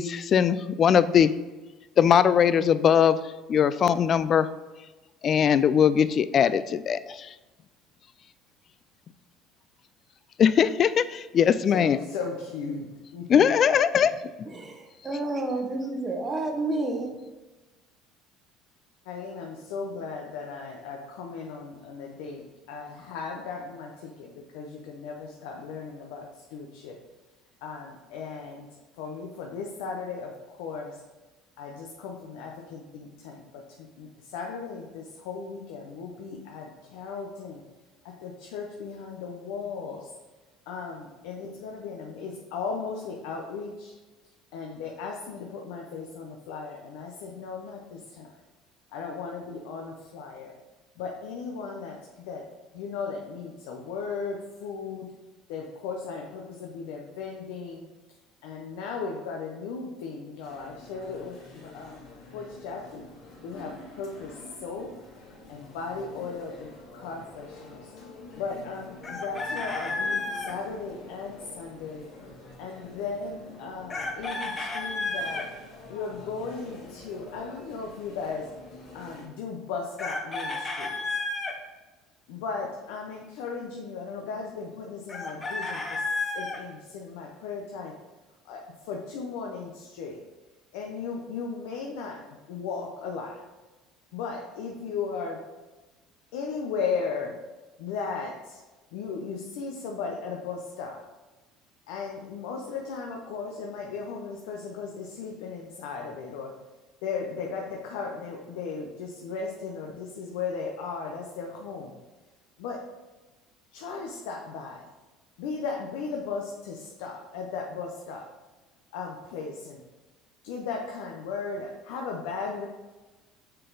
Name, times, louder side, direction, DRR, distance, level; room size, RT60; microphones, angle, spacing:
voice 1, 0.0-1.3 2.0-3.2 3.5-4.5 5.2-7.3 10.4-12.0 13.3-14.1, left 8 dB, 45° left, 15 dB, 0.3 m, -21 dB
voice 2, 11.7-12.9 13.1-13.5 19.0-27.0 27.6-28.7 29.0-31.0 31.6-37.6 38.2-40.1 40.7-43.9 44.5-48.3 48.9-50.5 51.0-52.4 52.7-55.1 55.5-57.9 58.4-62.0 62.3-63.0 63.4-64.9 65.5-67.9 68.3-72.1 72.6-75.5 75.9-78.5 78.9-81.0 82.3-87.9 88.4-90.2 90.7-92.2 92.5-93.4 94.1-95.4 96.3-97.4 97.8-98.6 98.9-101.0 101.9-106.5 107.0-111.9 112.6-112.8 113.7-114.9 115.4-118.2 118.9-119.8 120.4-122.7, left 5 dB, 80° left, 1 dB, 0.7 m, -36 dB
voice 3, 14.4-17.1, right 2 dB, 25° right, 3 dB, 0.9 m, -30 dB
sound 1, 60.4-79.3, left 2 dB, 65° left, 1.8 m, -47 dB
Chicken rooster, 69.0-70.5 73.9-75.5 80.0-81.5 85.1-86.6, left 3 dB, 30° left, 0.9 m, -31 dB
6.5 x 3.9 x 3.9 m, 1.2 s
supercardioid pair, 90°, 0 cm